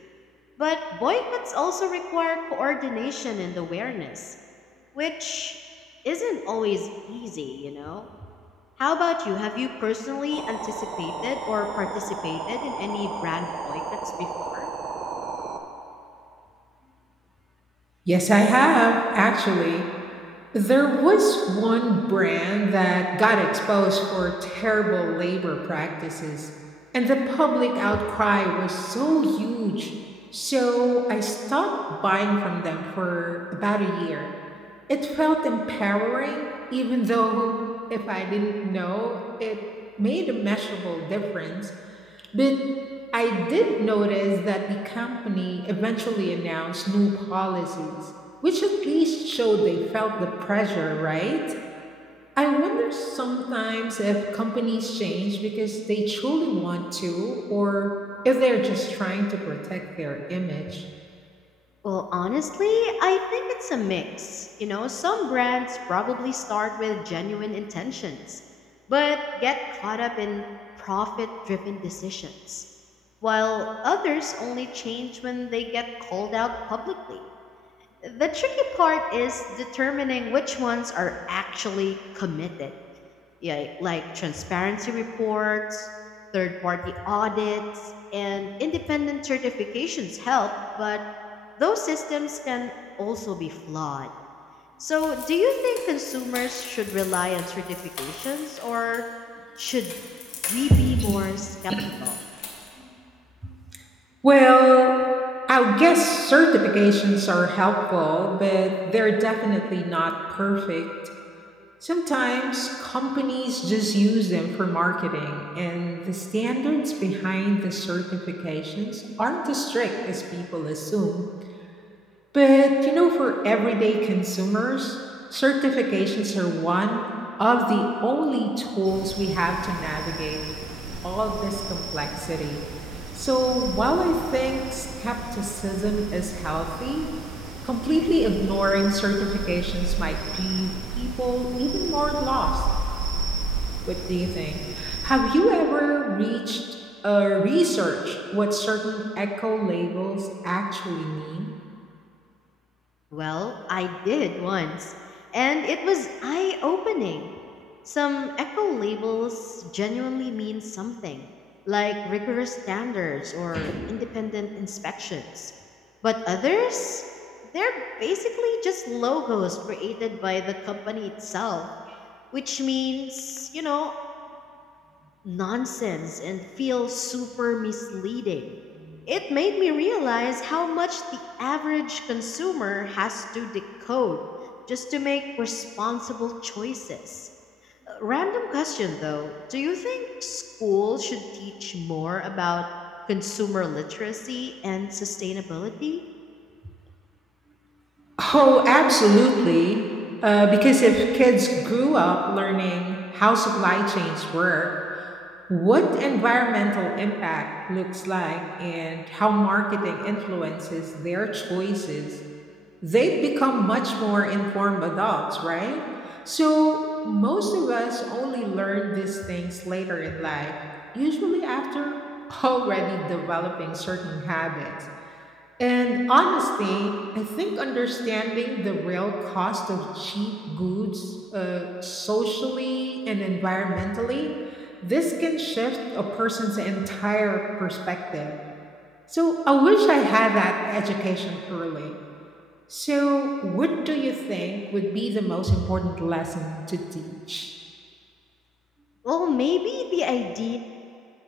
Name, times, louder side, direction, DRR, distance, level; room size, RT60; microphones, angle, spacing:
voice 1, 0.6-4.3 5.0-5.6 6.0-8.1 8.8-13.8 14.2-14.7 61.8-68.4 68.9-70.4 70.8-72.6 73.2-77.3 78.0-82.7 83.4-85.9 86.3-87.6 88.1-91.0 91.6-92.7 93.0-94.1 94.8-99.0 99.6-100.0 100.5-101.7 102.0-102.1 153.1-154.9 155.3-157.3 157.9-161.3 161.7-165.5 166.0-167.0 167.5-171.7 172.3-174.0 175.2-178.6 179.1-184.2 184.7-187.3 187.9-192.7 193.1-196.0 249.0-250.6, left 7 dB, 50° left, 9 dB, 0.3 m, -27 dB
sound 1, 10.3-15.6, right 5 dB, 55° right, 0.6 m, -33 dB
voice 2, 18.1-19.9 20.5-26.5 26.9-29.9 30.3-34.3 34.9-39.6 40.0-41.7 42.3-42.6 43.1-47.9 48.4-51.4 52.4-57.9 58.2-60.8 100.7-101.2 101.7-101.9 103.4-103.6 104.2-105.0 105.5-110.9 111.8-121.2 122.3-125.0 125.3-127.1 127.4-130.4 131.0-132.6 133.1-137.0 137.6-142.6 143.9-146.6 147.0-151.5 163.5-164.0 178.8-179.0 198.2-199.9 200.2-204.7 205.0-205.1 205.5-212.1 212.8-215.8 216.3-220.5 220.9-221.9 222.3-224.7 225.6-234.3 234.8-238.4 239.1-242.0 242.7-247.5, right 1 dB, 15° right, 3 dB, 0.8 m, -23 dB
sound 2, 94.9-99.0 99.6-102.8, left 6 dB, 70° left, 1.2 m, -37 dB
sound 3, 128.8-145.2, right 4 dB, 85° right, 1.2 m, -32 dB
8.3 x 7.1 x 3.6 m, 2.6 s
supercardioid pair, 100°, 0 cm